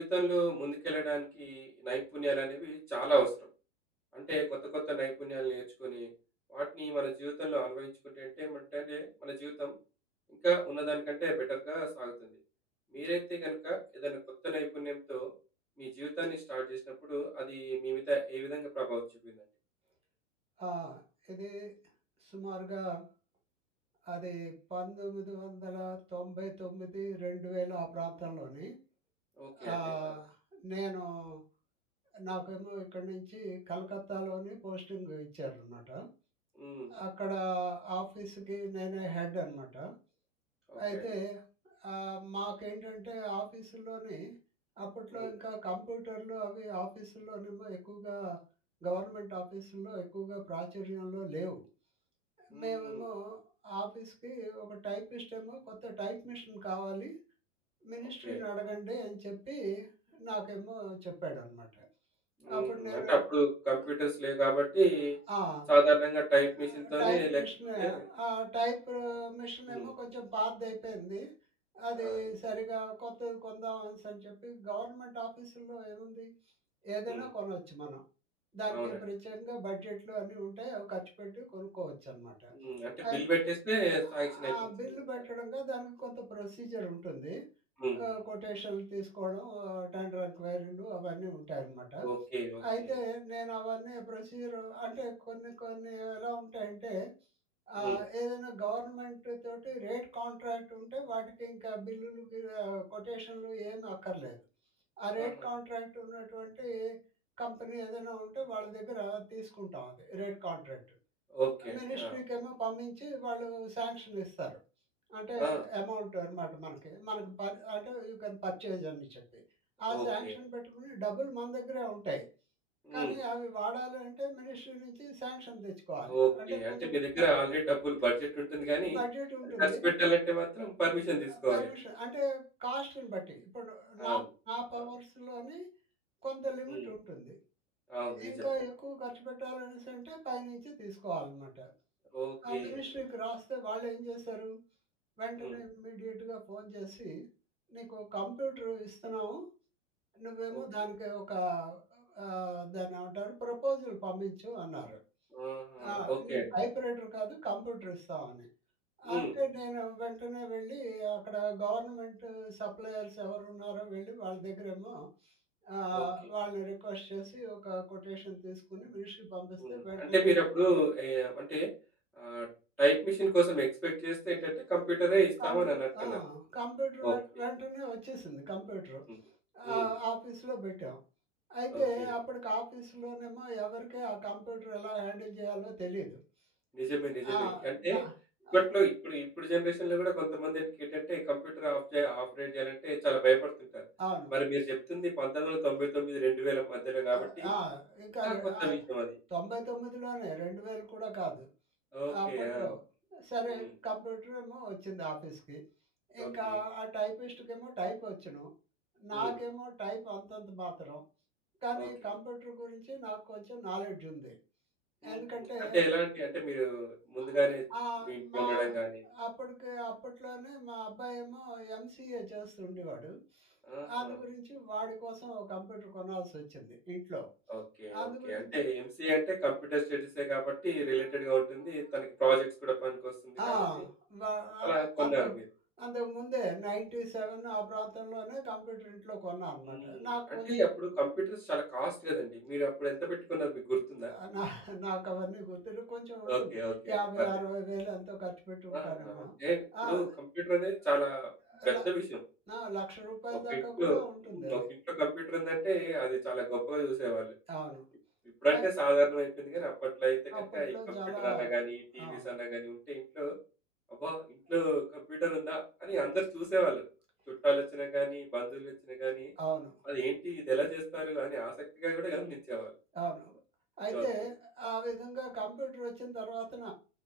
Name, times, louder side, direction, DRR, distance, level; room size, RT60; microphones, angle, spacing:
voice 1, 0.0-3.3 4.1-6.1 6.5-9.7 10.4-12.1 12.9-14.2 14.4-15.3 15.8-19.3 29.4-29.8 36.6-36.9 40.7-41.0 45.1-45.3 52.5-52.7 58.2-58.4 62.4-65.2 65.7-67.4 67.8-68.0 69.7-69.8 72.0-72.2 77.1-77.2 78.7-78.9 82.5-84.5 87.8-88.0 92.0-92.6 97.8-98.0 105.2-105.3 111.3-112.2 115.4-115.6 119.9-120.1 122.9-123.1 126.1-129.0 129.6-131.6 134.0-134.2 136.7-136.9 137.9-138.3 142.1-142.8 145.4-145.5 150.5-150.6 155.3-156.4 159.1-159.3 165.9-166.0 169.6-171.7 172.2-172.5 172.8-176.2 177.0-177.2 179.6-179.8 181.7-181.8 186.7-188.0 188.5-193.8 194.3-197.5 198.2-199.1 201.9-202.7 206.2-206.3 209.1-209.3 211.8-211.9 215.0-215.2 215.6-217.7 218.1-219.0 223.7-224.1 227.5-233.5 234.6-235.3 239.7-240.1 240.5-244.1 246.3-247.3 248.7-250.1 250.4-251.3 251.6-252.2 253.3-254.0 254.3-257.3 258.4-263.4 264.0-264.2 264.5-266.8 267.3-269.3 269.9-272.7 273.9-274.0, right 2 dB, ahead, -6 dB, 0.4 m, -32 dB
voice 2, 20.6-21.7 22.2-23.1 24.0-28.7 29.6-31.4 32.1-36.1 36.9-39.9 40.8-41.4 41.8-44.3 44.8-48.4 48.8-51.7 52.5-57.2 57.8-61.9 62.5-63.2 65.3-65.7 66.8-71.3 71.7-76.3 76.8-78.1 78.5-82.5 83.0-83.2 84.3-87.4 87.9-92.1 92.6-97.1 97.7-104.4 105.0-107.0 107.4-110.8 111.7-114.6 115.1-119.4 119.8-122.3 122.9-127.0 128.8-129.8 131.3-134.2 134.5-135.7 136.2-137.4 138.2-141.7 142.4-144.6 145.2-147.2 147.7-149.4 150.1-155.0 155.8-158.5 159.0-165.1 165.6-170.3 175.4-179.0 179.5-181.0 181.5-186.2 186.9-188.1 188.5-188.6 194.0-194.3 197.0-198.8 199.3-201.5 202.0-202.8 203.1-205.6 206.1-208.5 209.0-211.0 211.6-214.4 215.0-215.8 217.2-217.4 217.7-218.7 219.1-223.2 223.8-227.3 227.9-228.6 230.7-231.3 231.9-232.0 233.4-235.3 235.8-240.6 244.1-246.5 246.8-249.3 249.7-250.0 251.5-251.9 252.5-254.5 257.5-257.8 258.5-258.7 260.3-261.5 262.0-262.3 269.4-269.7 272.9-273.4 273.8-276.7, right 3 dB, 15° right, 1 dB, 0.8 m, -39 dB
2.6 x 2.0 x 2.5 m, 0.31 s
hypercardioid pair, 105°, 37 cm